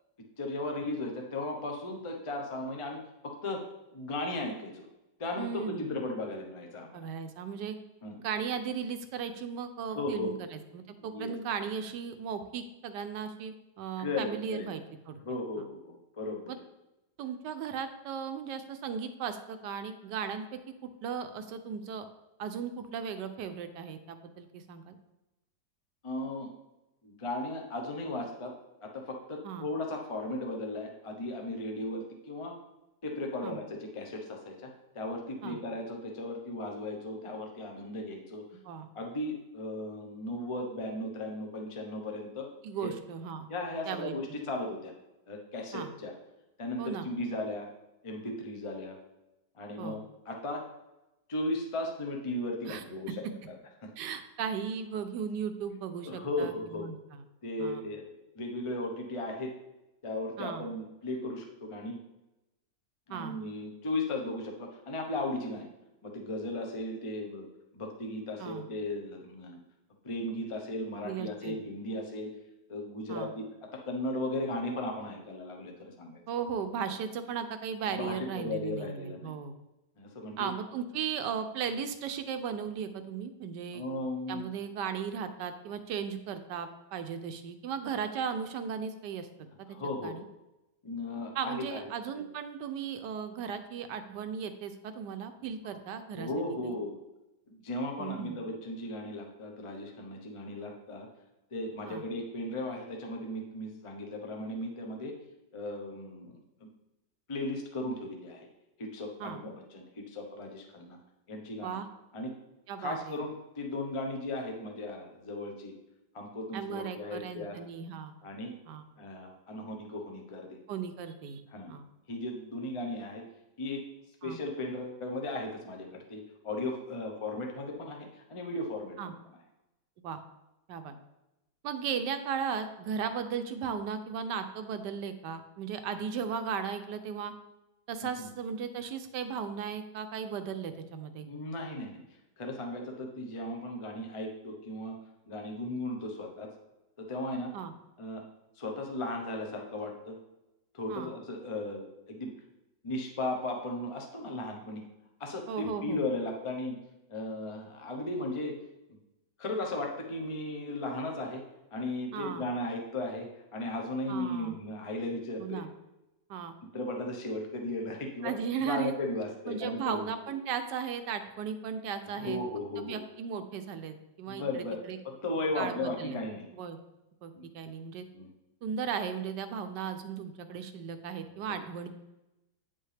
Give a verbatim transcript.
Picture जेव्हा release व्हायचा तेव्हापासून तर चार सहा महिने आम्ही फक्त गाणी ऐकायचो. त्यानंतर तो हं. चित्रपट बघायला मिळायचा आम्हाला. बघायचा म्हणजे हं. गाणी आधी रिलीज करायची मग अ, हो, फिल्म हो. करायचं. म्हणजे तोपर्यंत येस. गाणी अशी मौखिक सगळ्यांना अशी अ, करेक्ट, फॅमिलिअर करेक्ट. व्हायची हो, थोडक्यात. हो, हां. हो, हो. मग बरोबर आहे. तुमच्या घरात अ, म्हणजे असं संगीत वाजतं का? आणि गाण्यांपैकी कुठलं असं तुमचं अजून कुठलं वेगळं फेव्हरेट आहे त्याबद्दल काही सांगाल? अ, गाणी अजूनही वाजतात. आता फक्त हां, थोडासा फॉर्मॅट बदललाय. आधी आम्ही रेडिओवरती किंवा टेप रेकॉर्डर हां, असायचे, कॅसेट्स असायच्या. त्यावरती प्ले हां. करायचो, त्याच्यावरती वाजवायचो, त्यावरती आनंद घ्यायचो. वाह! अगदी अ, नव्वद, ब्याण्णव, त्र्याण्णव, पंच्याण्णव पर्यंत ती हे गोष्ट. हां, ह्या ह्या सगळ्या त्यावेळेची. गोष्टी चालत होत्या अ, हां. कॅसेटच्या. हो त्यानंतर ना. सीडीज आल्या, एम पी थ्रीज आल्या आणि हो. मग आता चोवीस तास तुम्ही टीव्हीवरती गाणी बघू शकता आता. काहीही ब घेऊन YouTube बघू हो, शकता हो, किंवा हो. हां, हां, ते वेगवेगळे ओ-टी-टी आहेत. त्यावरती हां, आपण प्ले करू शकतो गाणी हां. आणि चोवीस तास बघू शकतो आणि आपल्या आवडीची गाणी. मग ते गझल असेल, ते भ भक्तिगीत असेल, हां. ते अ, प्रेमगीत असेल, ती मराठी असेल, असेल. हिंदी असेल, अ, हां. गुजराती. आता कन्नड वगैरे गाणी पण आपण ऐकायला लागलोय खरं सांगायचं तर. हो, हो. भाषेचं पण आता काही बॅरियर भाषेचं राहिलेलं बॅरियर नाहीये. राहिलेलं नाही. हो. असं म्हणजे हां, मग तुमची अ, प्लेलिस्ट अशी काही बनवली आहे का तुम्ही? म्हणजे अं, त्यामध्ये गाणी राहतात किंवा चेंज करता पाहिजे तशी किंवा घराच्या अनुषंगानेच काही असतात का त्याच्यात हो, हो. गाणी? अ, हां, आहेत, म्हणजे आहेत, अजून आहेत. पण तुम्ही अ, घराची आठवण येतेच का तुम्हाला? फील करता हो, घरासाठी काही? हो. जेव्हा पण हं, हं. अमिताभ बच्चनची गाणी लागतात, राजेश खन्नाची गाणी लागतात, ते हां, माझ्याकडे एक पेन ड्राईव्ह आहे. त्याच्यामध्ये मी तुम्ही सांगितल्याप्रमाणे मी त्यामध्ये अं, प्लेलिस्ट करून ठेवलेली आहे. हिट्स ऑफ हां. अमिताभ बच्चन, हिट्स ऑफ राजेश खन्ना यांची गाणी वाह! आणि क्या खास बात है! करून ती दोन गाणी जी आहेत माझ्या जवळची, हमको तुमसे हो अमर गया है एक्बर प्यार अँथोनी. हां, आणि हां. अ, अनहोनी को होनी कर दे. कोणी करते. हां, हां, ही जी दोन्ही गाणी आहेत, ही एक हां, स्पेशल पेन ड्राईव्हमध्ये आहेतच माझ्याकडे. ते ऑडिओ अ, फॉर्मॅटमध्ये पण आहे आणि व्हिडिओ हां. फॉर्मॅटमध्ये पण आहे. वाह! क्या बात है! मग गेल्या काळात घराबद्दलची भावना किंवा नातं बदललंय का? म्हणजे आधी जेव्हा गाणं ऐकलं तेव्हा हं, हं. तसाच म्हणजे तशीच काही भावना आहे का काही बदललंय त्याच्यामध्ये? नाही, नाही, नाही. खरं सांगायचं तर ती जेव्हा आपण गाणी ऐकतो किंवा गाणी गुणगुणतो स्वतःच, तर तेव्हा आहे ना हां, अ, स्वतःच लहान झाल्यासारखं वाटतं. हां. थोडंसं असं अ, एकदम निष्पाप आपण असतो ना लहानपणी, असं हो, ते हो, फील हो. व्हायला लागतं आणि अ, अगदी म्हणजे खरंच असं वाटतं, की मी लहानच आहे आणि तेच हां, गाणं ऐकतो आहे आणि अजूनही हां. मी आईला हो विचारतोय, ना. हां. चित्रपटाचा शेवट कधी येणार आहे किंवा कधी येणार आहे? गाणं कधी वाजतंय, म्हणजे गाणं कधी भावना वाजतंय? पण त्याच आहेत, आठवणी पण त्याच आहेत. हो, हो, फक्त हो, हो. व्यक्ती मोठे झालेत किंवा बस, बस. इकडे-तिकडे फक्त वय काळ वाढलंय बाकी बदललाय. काही नाही. वय हं, बाकी काही नाही. म्हणजे हं. सुंदर आहे म्हणजे त्या भावना अजून तुमच्याकडे शिल्लक आहेत किंवा हो. आठवणी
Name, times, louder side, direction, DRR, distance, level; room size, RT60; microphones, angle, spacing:
voice 1, 0.4-3.0 3.2-3.6 3.9-4.8 5.2-7.0 8.0-8.2 9.9-10.3 11.0-11.3 14.0-14.6 15.2-16.6 26.0-26.5 27.0-28.5 28.8-32.5 33.0-34.7 34.9-38.4 38.9-42.5 42.7-42.9 43.5-44.9 45.3-46.1 46.6-47.7 48.0-49.0 49.6-50.7 51.3-53.2 56.0-56.9 57.4-58.1 58.4-59.5 60.0-62.0 63.1-65.7 66.0-67.5 67.7-69.6 70.0-72.3 72.7-73.5 73.7-76.2 77.9-79.3 80.0-80.5 83.7-84.5 89.7-90.2 90.8-91.9 92.1-92.3 95.6-95.7 96.1-96.9 97.5-101.1 101.5-105.1 105.5-106.4 107.3-108.5 108.8-111.0 111.3-111.8 112.1-112.3 112.8-115.7 116.1-117.6 118.2-118.5 119.0-120.6 121.5-121.7 122.1-123.2 123.6-123.8 124.2-129.1 138.0-138.3 141.3-142.0 142.4-144.9 145.3-146.5 147.0-147.5 148.0-148.2 148.6-150.2 150.7-152.3 152.8-154.8 155.2-156.8 157.1-158.6 158.9-159.0 159.4-161.4 161.7-165.6 166.7-168.3 168.6-170.0 172.2-173.0 174.3-174.8 175.0-176.5 177.3-177.4 178.1-178.3 181.5-181.6, left 2 dB, 30° left, 2 dB, 0.6 m, -36 dB
voice 2, 5.4-5.9 6.9-7.8 8.2-15.2 15.6-15.7 16.5-16.6 17.2-20.6 21.0-22.0 22.4-25.0 29.4-29.7 33.4-33.6 35.4-35.6 38.6-38.9 42.6-43.5 43.9-44.4 45.7-45.9 46.8-47.1 49.8-50.0 52.7-52.8 54.0-57.2 57.6-57.8 60.4-60.7 63.1-63.4 68.4-68.7 71.0-71.6 73.1-73.3 76.3-79.5 80.4-83.8 84.3-89.3 90.0-90.2 91.3-96.3 96.6-96.8 98.0-98.4 101.8-102.0 109.2-109.4 111.6-111.9 112.7-113.2 116.5-118.1 118.7-118.8 120.7-121.4 121.7-121.8 124.2-124.4 129.0-129.1 130.0-130.2 130.7-131.0 131.6-137.3 137.9-141.3 147.5-147.7 150.9-151.1 155.5-156.0 162.1-162.5 164.1-164.6 165.4-165.7 166.3-166.5 168.2-169.0 169.5-172.4 172.8-175.0 175.6-176.2 176.5-176.8 177.2-178.0 178.6-181.9, right 7 dB, 80° right, 9 dB, 1.2 m, -36 dB
8.8 x 5.5 x 3.3 m, 0.96 s
omnidirectional pair, 1.9 m